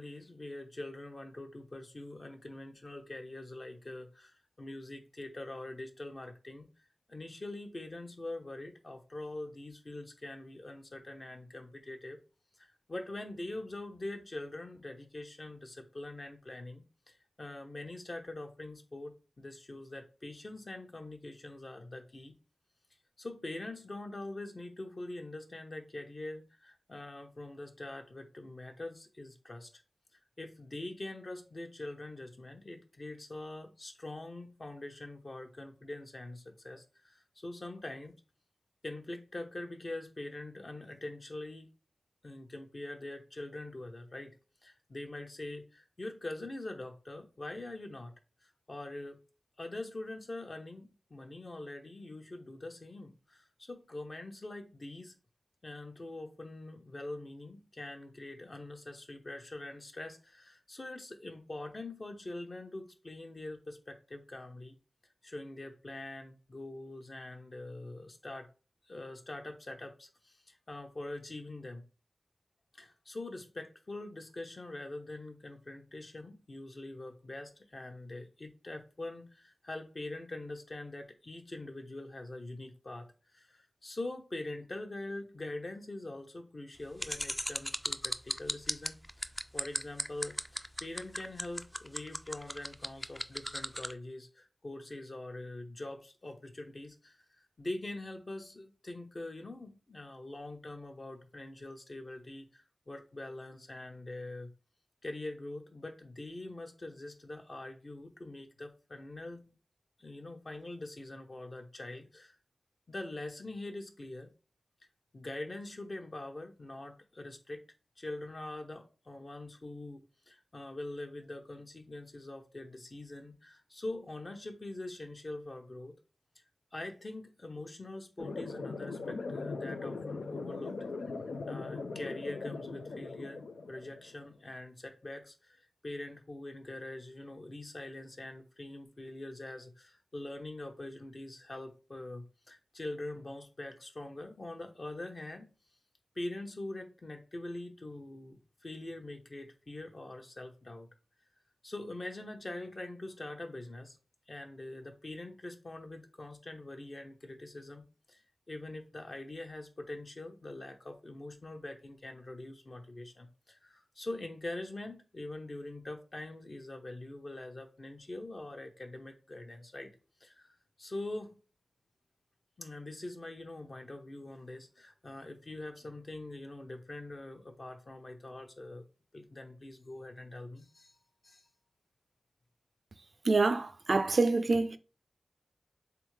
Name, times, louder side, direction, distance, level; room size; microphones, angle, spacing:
voice 1, 0.0-6.7 7.1-12.2 12.6-22.3 23.2-29.7 30.4-38.2 38.8-41.7 42.2-44.3 44.6-48.1 48.4-49.2 49.6-55.1 55.6-64.8 65.2-68.5 68.9-71.8 72.7-83.1 83.3-104.5 105.0-109.4 110.0-112.4 112.9-114.3 115.1-117.6 118.0-125.9 126.7-130.8 131.5-133.4 133.7-145.5 146.1-150.9 151.6-154.0 154.3-157.8 158.1-158.2 158.5-169.9 170.2-171.4 172.6-178.9 179.1-181.0 181.2-181.5, left 2 dB, 50° left, 0.9 m, -44 dB
sound 1, 87.0-93.9, equal, 10° left, 0.4 m, -35 dB
sound 2, 128.2-134.2, left 3 dB, 85° left, 0.4 m, -40 dB
voice 2, 183.2-184.8, right 3 dB, 60° right, 0.4 m, -26 dB
3.5 x 3.5 x 3.2 m
cardioid pair, 55°, 0 cm